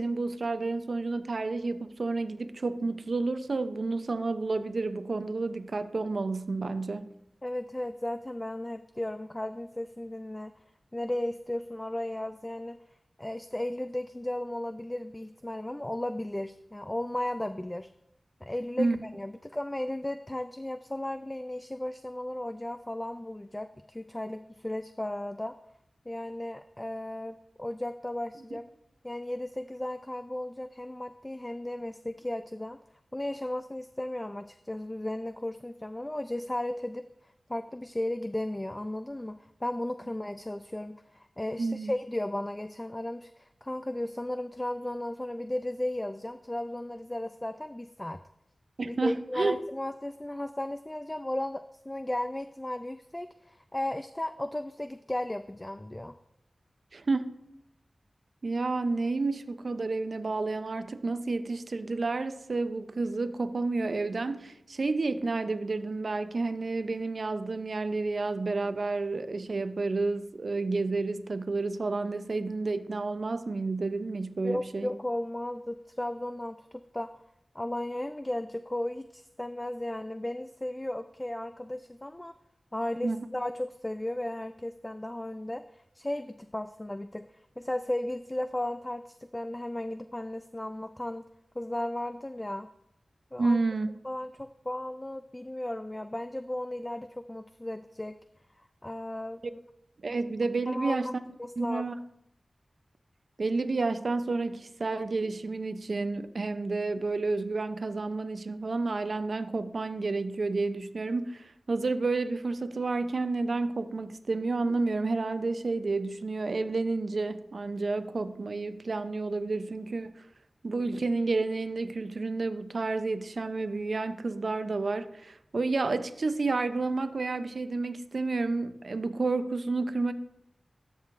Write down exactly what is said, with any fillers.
Senin bu ısrarların sonucunda tercih yapıp sonra gidip çok mutsuz olursa bunu sana bulabilir. Bu konuda da dikkatli olmalısın bence. Evet evet, zaten ben ona hep diyorum kalbin sesini dinle. Nereye istiyorsun oraya yaz. Yani e, işte Eylül'de ikinci alım olabilir bir ihtimal var ama olabilir. Yani olmaya da bilir. Eylül'e Hı. güveniyor bir tık ama Eylül'de tercih yapsalar bile yine işe başlamaları ocağı falan bulacak. iki üç aylık bir süreç var arada. Yani e, Ocak'ta başlayacak. Yani yedi sekiz ay kaybı olacak hem maddi hem de mesleki açıdan. Bunu yaşamasını istemiyorum açıkçası. Düzenini kursun istiyorum ama o cesaret edip farklı bir şehre gidemiyor. Anladın mı? Ben bunu kırmaya çalışıyorum. Ee, Hı. işte şey diyor bana geçen aramış. Kanka diyor sanırım Trabzon'dan sonra bir de Rize'yi yazacağım. Trabzon'la Rize arası zaten bir saat. Rize Eğitim Araştırma Hastanesi'nin hastanesine yazacağım. Orasına gelme ihtimali yüksek. Ee, işte otobüste git gel yapacağım diyor. Ya neymiş bu kadar evine bağlayan, artık nasıl yetiştirdilerse bu kızı kopamıyor evden. Şey diye ikna edebilirdim belki, hani benim yazdığım yerleri yaz, beraber şey yaparız, e, gezeriz takılırız falan deseydin de ikna olmaz mıydı, dedin mi hiç böyle bir Yok şey? yok, olmazdı. Trabzon'dan tutup da Alanya'ya mı gelecek, o hiç istemez yani. Beni seviyor, okey, arkadaşız ama ailesi daha çok seviyor ve herkesten daha önde. Şey bir tip aslında bir tık. Mesela sevgilisiyle falan tartıştıklarında hemen gidip annesine anlatan kızlar vardır ya. Ve annesine Hmm. falan çok bağlı, bilmiyorum ya. Bence bu onu ileride çok mutsuz edecek. Ee, Evet, bir de belli bir Daha yaştan anlatması lazım. sonra Belli bir yaştan sonra kişisel gelişimin için hem de böyle özgüven kazanman için falan ailenden kopman gerekiyor diye düşünüyorum. Hazır böyle bir fırsatı varken neden kopmak istemiyor anlamıyorum. Herhalde şey diye düşünüyor, evlenince ancak kopmayı planlıyor olabilir. Çünkü bu ülkenin geleneğinde, kültüründe bu tarz yetişen ve büyüyen kızlar da var. O ya, açıkçası yargılamak veya bir şey demek istemiyorum. E, Bu korkusunu kırmak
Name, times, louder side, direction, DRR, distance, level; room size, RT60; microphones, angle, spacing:
voice 1, 0.0-7.1 18.8-19.0 28.5-28.6 41.6-41.9 48.8-49.6 56.9-57.3 58.4-74.9 83.0-83.2 93.4-93.9 100.0-101.1 101.6-101.9 103.4-120.2 120.6-130.1, right 3 dB, 70° right, 11 dB, 0.5 m, -30 dB
voice 2, 7.4-10.5 10.9-12.8 13.2-17.9 18.4-25.5 26.1-28.6 29.0-32.8 33.1-48.2 48.9-56.1 74.4-77.1 77.5-82.3 82.7-87.3 87.6-91.2 91.6-92.7 93.3-93.6 94.0-98.2 98.8-99.4 100.1-100.2 100.7-101.1 101.4-101.8, left 1 dB, 20° left, 10 dB, 0.3 m, -35 dB
13.0 x 6.3 x 2.5 m, 0.78 s
cardioid pair, 45°, 0 cm